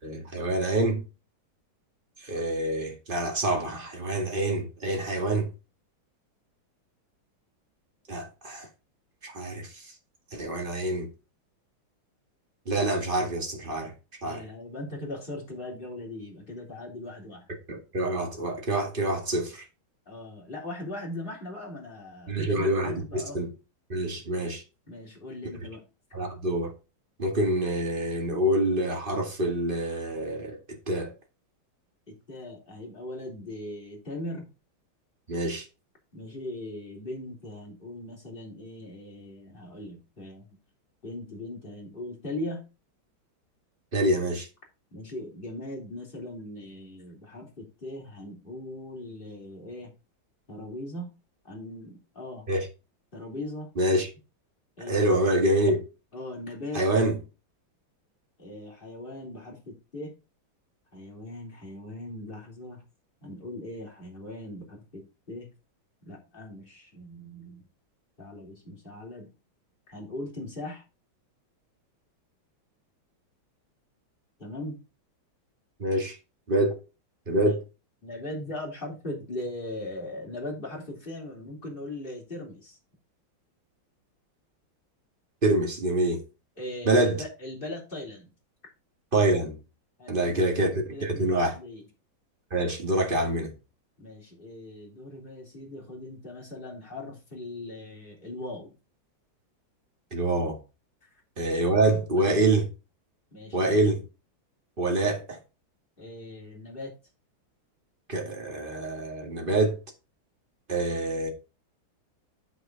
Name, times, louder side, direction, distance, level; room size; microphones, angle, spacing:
voice 1, 0.0-1.0 2.2-5.5 8.1-8.7 9.2-9.8 10.3-11.1 12.7-13.9 14.2-14.4 17.7-19.6 22.3-23.5 23.9-24.6 26.1-26.7 27.2-31.1 35.3-35.7 43.9-44.5 52.5-52.6 53.8-54.1 54.8-55.8 56.7-57.2 75.8-76.2 76.5-76.7 77.3-77.6 85.4-86.2 86.9-87.2 89.1-89.6 90.1-91.5 92.5-93.5 100.1-100.6 101.4-102.6 103.5-104.0 104.8-105.4 108.1-109.8 110.7-111.3, right 1 dB, 25° right, 2.1 m, -26 dB
voice 2, 14.2-17.5 20.1-23.4 24.9-25.8 32.1-34.5 36.1-40.5 41.0-42.6 44.9-49.9 50.5-51.1 51.4-52.5 53.1-53.7 54.8-55.4 56.1-56.9 58.4-60.1 60.9-62.8 63.2-65.5 66.0-67.6 68.2-69.3 69.9-70.8 74.4-74.8 77.4-77.6 78.0-82.8 86.6-88.3 90.0-90.5 90.9-91.9 94.0-98.7 101.0-101.1 102.1-102.4 103.3-103.7 106.0-106.9, left 1 dB, 25° left, 3.6 m, -39 dB
7.9 x 6.3 x 4.0 m
omnidirectional pair, 2.2 m